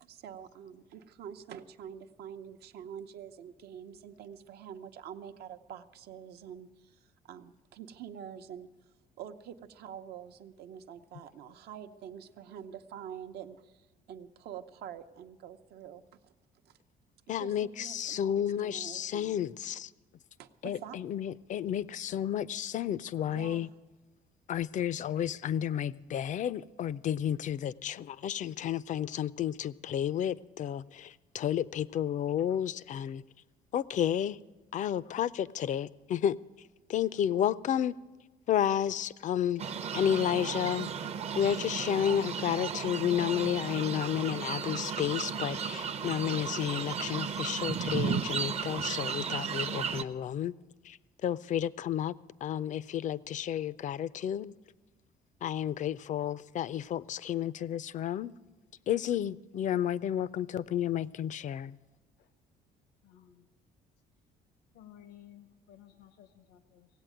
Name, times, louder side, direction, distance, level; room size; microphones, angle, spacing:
voice 1, 0.0-8.7 9.2-16.3 16.6-16.8 17.3-18.3 18.6-19.3 20.4-21.0 23.3-23.7, right 9 dB, 70° right, 0.8 m, -46 dB
voice 2, 17.3-19.9 20.6-23.7 24.5-33.2 33.7-34.4 34.7-38.0 38.5-39.6 39.9-40.9 41.3-50.6 50.8-54.5 55.4-58.3 58.9-61.8, left 10 dB, 45° left, 0.4 m, -31 dB
sound 1, 39.6-50.0, right 6 dB, 40° right, 0.7 m, -34 dB
voice 3, 63.0-63.5 64.7-66.9, left 11 dB, 85° left, 0.8 m, -55 dB
17.0 x 8.2 x 9.1 m
cardioid pair, 110°, 17 cm